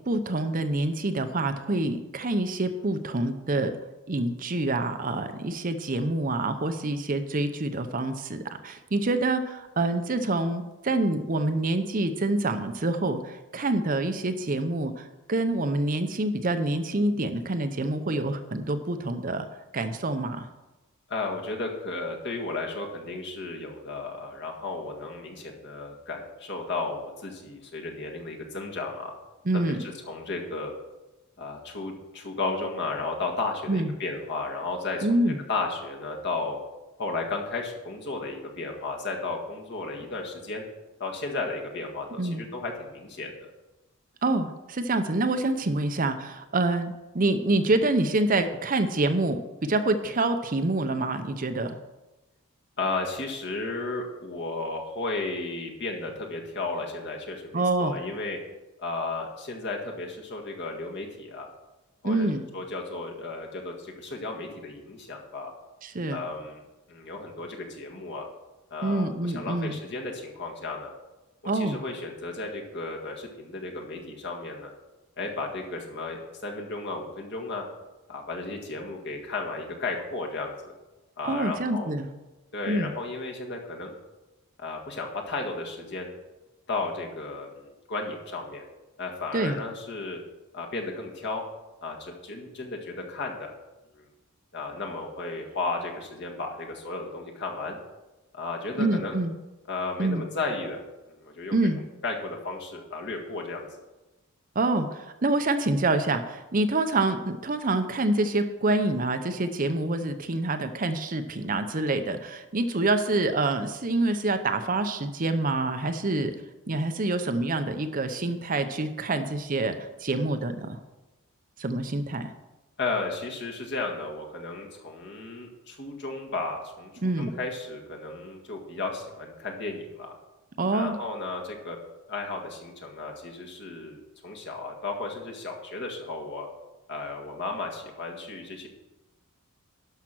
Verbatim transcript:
不同的年纪的话，会看一些不同的影剧啊，呃，一些节目啊，或是一些追剧的方式啊。你觉得，呃，自从在你我们年纪增长了之后，看的一些节目，跟我们年轻比较年轻一点的看的节目，会有很多不同的感受吗？呃，我觉得可对于我来说肯定是有的，然后我能明显的感受到我自己随着年龄的一个增长啊，特别是嗯从这个呃初初高中啊，然后到大学的一个嗯变化，然后再从这个嗯大学呢到后来刚开始工作的一个变化，再到工作了一段时间，到现在的一个变化都其实嗯。都还挺明显的。哦，是这样子。那我想请问一下，呃，你你觉得你现在看节目比较会挑题目了吗？你觉得？啊，其实我会变得特别挑了，现在确实没错啊，因哦，为呃，现在特别是受这个流媒体啊，或者是说嗯，叫做呃叫做这个社交媒体的影响吧，是，嗯嗯，有很多这个节目啊，呃，嗯不想浪费时嗯嗯，间的情况下呢，我其实会哦，选择在这个短视频的这个媒体上面呢，哎，把这个什么三分钟啊、五分钟啊，啊，把这些节目给看完一个概括这样子。啊，哦，这样然后子，对，然后嗯，因为现在可能，啊，不想花太多的时间到这个嗯观影上面，呃，反而呢对，是啊变得更挑啊，真真真的觉得看的，嗯啊，那么我会花这个时间把这个所有的东西看完，啊，觉得可能嗯嗯呃没那么嗯在意的，嗯，我就用这种嗯。概括的方式啊略过这样子。哦，那我想请教一下，你通常通常看这些观影啊，这些节目，或是听他的看视频啊之类的，你主要是呃，是因为是要打发时间吗？还是你还是有什么样的一个心态去看这些节目的呢？什么心态？呃，其实是这样的，我可能从初中吧，从初中开嗯，始可能就比较喜欢看电影了。然后哦，呢，这个爱好的形成呢，其实是从小啊，包括甚至小学的时候，我呃，我妈妈喜欢去这些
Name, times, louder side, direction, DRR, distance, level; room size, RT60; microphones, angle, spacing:
voice 1, 0.0-3.7 4.1-19.4 19.7-20.5 29.5-29.8 33.7-33.9 35.0-35.4 42.2-42.4 44.2-51.8 57.5-57.9 62.0-62.4 65.8-66.2 68.8-69.8 71.4-71.8 81.2-82.1 82.7-82.9 89.3-89.6 98.8-99.3 100.0-100.2 101.5-101.8 104.5-116.3 116.7-120.8 121.6-122.3 127.0-127.3 130.6-131.0, right 2 dB, 40° right, 8 dB, 0.7 m, -26 dB
voice 2, 21.1-29.2 29.7-30.7 31.4-35.2 35.5-36.6 37.0-40.7 41.0-43.5 52.8-58.4 58.8-61.5 62.0-65.5 66.1-66.6 66.9-68.3 68.7-70.9 71.4-74.7 75.2-77.7 78.1-80.7 81.2-81.9 82.5-83.9 84.6-86.1 86.7-88.6 89.0-90.2 90.5-91.4 91.8-93.5 94.0-94.1 94.5-97.8 98.3-99.2 99.7-100.8 101.1-101.7 102.0-103.7 122.8-130.1 130.7-131.8 132.1-136.5 136.9-138.7, left 3 dB, 50° left, 1 dB, 1.8 m, -34 dB
12.0 x 5.8 x 6.2 m, 1.1 s
head